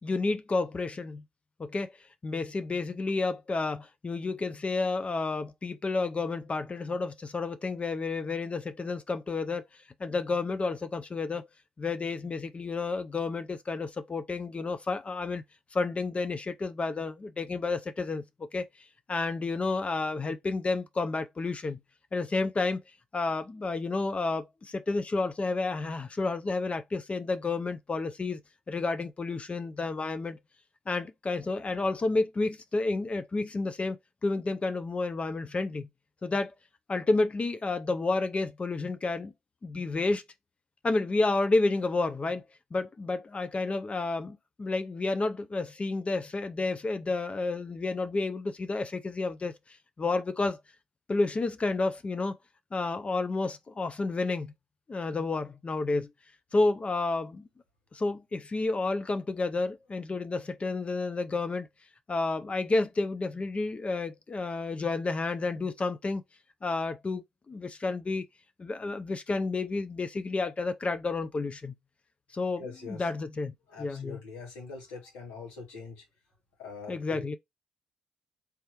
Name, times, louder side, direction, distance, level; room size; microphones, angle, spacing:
voice 1, 0.0-1.2 1.6-1.9 2.2-9.7 10.0-11.5 11.8-15.4 15.7-18.7 19.1-21.8 22.1-22.8 23.1-28.4 28.7-30.4 30.9-35.9 36.2-36.5 36.9-39.3 39.6-40.2 40.8-42.4 42.7-49.6 50.0-50.6 51.1-52.4 52.7-54.5 54.9-56.1 56.5-57.5 57.9-61.7 62.1-66.2 66.6-68.3 68.6-71.7 72.3-74.2 76.9-77.4, left 3 dB, 35° left, 0.6 m, -30 dB
voice 2, 72.6-73.1 73.7-76.0 76.6-77.4, left 4 dB, 85° left, 1.9 m, -43 dB
3.4 x 3.2 x 4.5 m
hypercardioid pair, 40°, 3 cm